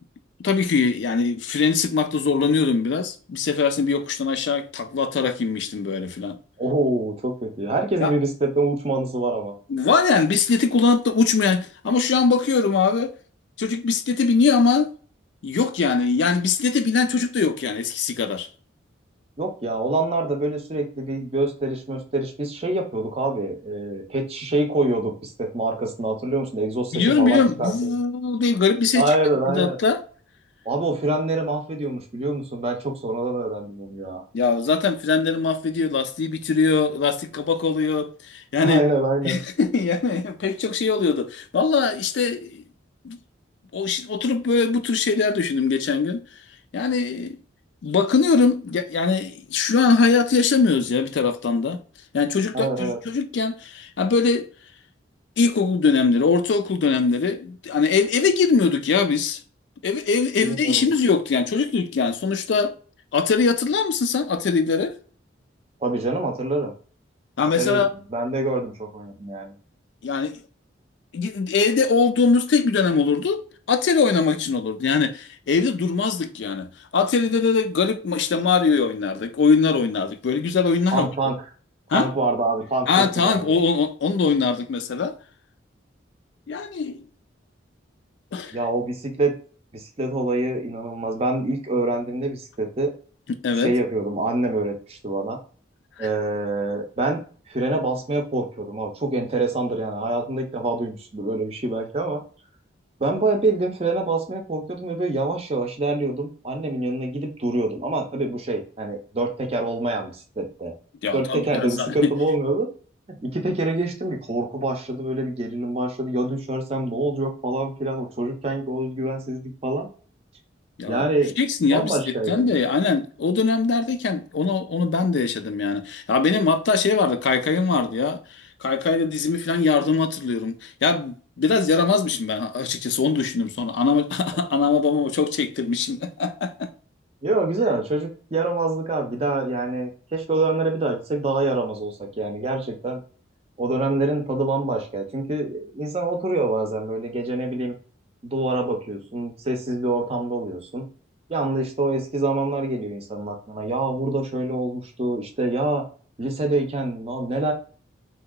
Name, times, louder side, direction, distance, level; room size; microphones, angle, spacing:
voice 1, 0.4-6.4 8.0-8.1 9.7-13.1 13.6-14.9 15.4-18.5 26.9-29.0 29.5-30.0 34.3-38.8 39.2-42.6 43.0-43.2 43.7-46.2 46.7-47.4 47.8-51.8 52.1-54.5 55.4-59.4 59.8-62.7 63.1-64.9 67.4-67.9 70.0-70.4 71.1-76.7 76.9-81.1 81.9-82.1 82.9-85.2 86.5-87.0 88.3-88.6 93.4-93.7 96.0-96.1 111.0-112.1 120.8-121.0 121.4-122.0 122.3-128.2 128.6-136.7, left 5 dB, 65° left, 0.4 m, -21 dB
voice 2, 6.6-9.5 19.4-27.9 28.9-29.8 30.7-34.2 38.6-39.4 52.5-53.0 60.4-60.8 65.8-66.7 67.6-67.8 68.1-69.6 80.9-81.4 81.9-83.6 88.5-89.4 89.7-92.9 93.6-95.4 96.0-97.2 97.5-102.2 103.0-110.7 111.1-112.7 113.1-119.9 120.9-121.3 121.7-122.5 137.2-143.0 143.6-147.7 148.2-150.9 151.3-155.9 156.2-157.5, right 2 dB, 30° right, 0.5 m, -25 dB
3.5 x 2.8 x 2.2 m
head